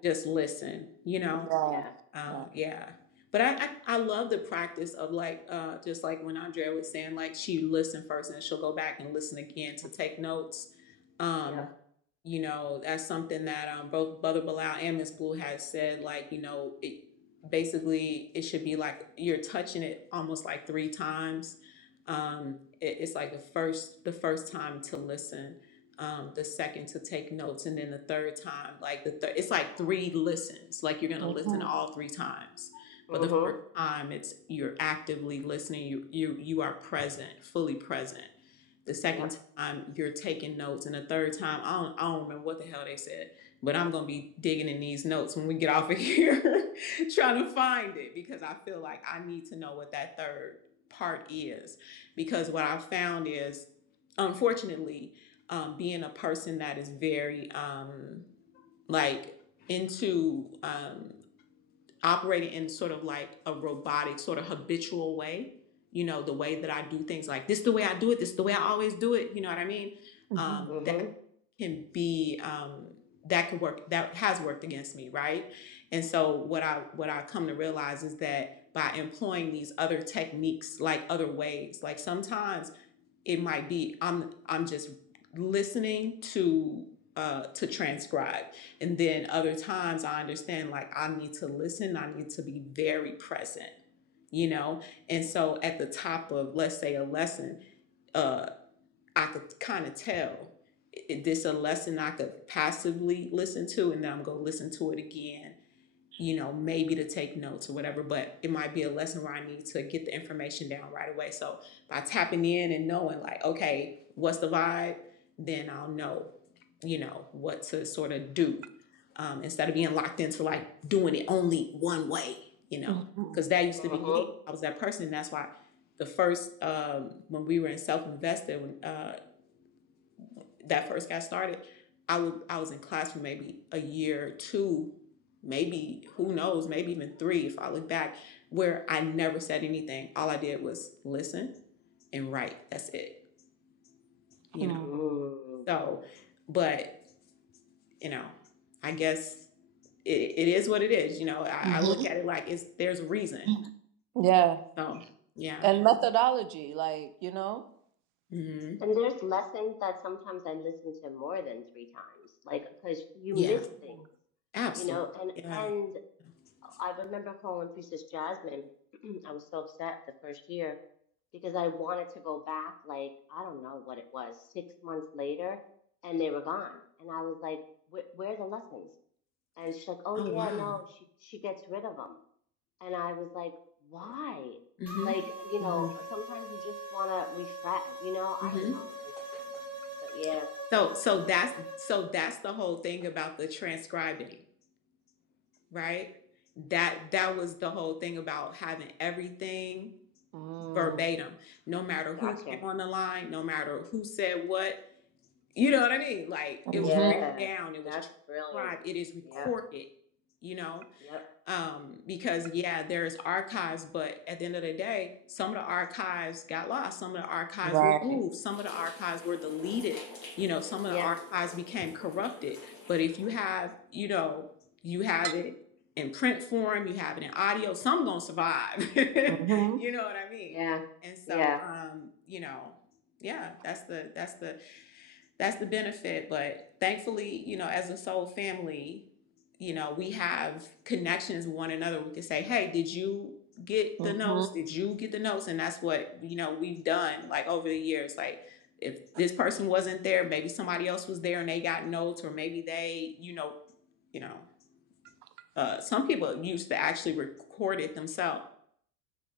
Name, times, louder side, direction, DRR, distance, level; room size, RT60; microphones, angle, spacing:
voice 1, 0.0-1.5 2.1-3.0 3.3-11.7 12.2-16.9 17.4-25.5 26.0-33.3 33.8-38.3 38.9-50.5 50.9-53.6 54.2-58.2 58.9-59.2 59.6-61.2 62.0-65.5 65.9-70.9 71.6-72.9 73.2-78.5 78.7-82.7 83.3-85.0 85.3-86.8 87.2-93.7 94.3-97.7 98.1-98.5 99.2-100.5 100.9-105.5 106.2-113.9 114.2-115.0 115.4-116.2 116.8-118.6 119.2-122.4 122.7-123.0 123.3-125.5 126.0-129.2 130.6-131.8 132.1-134.9 135.4-141.5 142.1-143.1 144.5-144.7 145.7-146.9 148.0-148.3 148.8-149.3 150.1-153.5 154.8-155.1 155.4-155.7 158.3-158.8 163.3-163.6 164.5-165.0 165.4-165.7 180.2-180.8 184.0-184.1 184.8-185.1 185.6-185.9 188.4-188.8 189.2-189.6 190.7-194.4 195.7-196.1 196.6-199.9 200.6-204.7 205.6-208.0 208.5-209.8 210.4-211.2 211.5-220.0 220.4-224.4 224.8-225.5 226.0-230.6 231.0-232.8 233.2-239.0 239.6-243.3 243.6-253.5 254.1-254.4 255.6-258.4, left 9 dB, 20° left, 8 dB, 0.4 m, -32 dB
voice 2, 1.5-1.8 2.3-2.4 31.2-31.7 70.3-70.7 106.1-106.2 122.9-123.4 144.6-144.9 151.6-152.1 153.5-153.6 154.2-154.6 155.6-157.6 200.3-201.0 206.7-207.1 217.6-218.2 225.2-225.3 229.4-229.8 244.0-244.5, right 14 dB, 50° right, 13 dB, 0.6 m, -28 dB
voice 3, 33.1-33.5 39.1-39.3 70.7-71.1 123.9-124.3 144.8-145.7 158.8-164.1 164.8-166.0 166.6-168.7 169.0-170.8 171.4-175.6 176.0-177.6 177.9-178.9 179.6-180.9 181.2-182.2 182.8-183.5 183.9-184.6 185.0-188.9 190.0-190.5 202.2-202.6 206.8-207.5 207.9-208.7 209.3-209.5 211.0-211.3 220.9-221.1 230.5-230.9 231.3-231.6, left 8 dB, 85° left, 12 dB, 0.7 m, -35 dB
sound 1, 184.9-192.1, right 1 dB, 5° right, 1.6 m, -42 dB
Dripping Gushing Water Sequence, 218.4-223.4, left 3 dB, 45° left, 2.6 m, -48 dB
5.8 x 3.4 x 5.1 m, 0.63 s
hypercardioid pair, 95°, 49 cm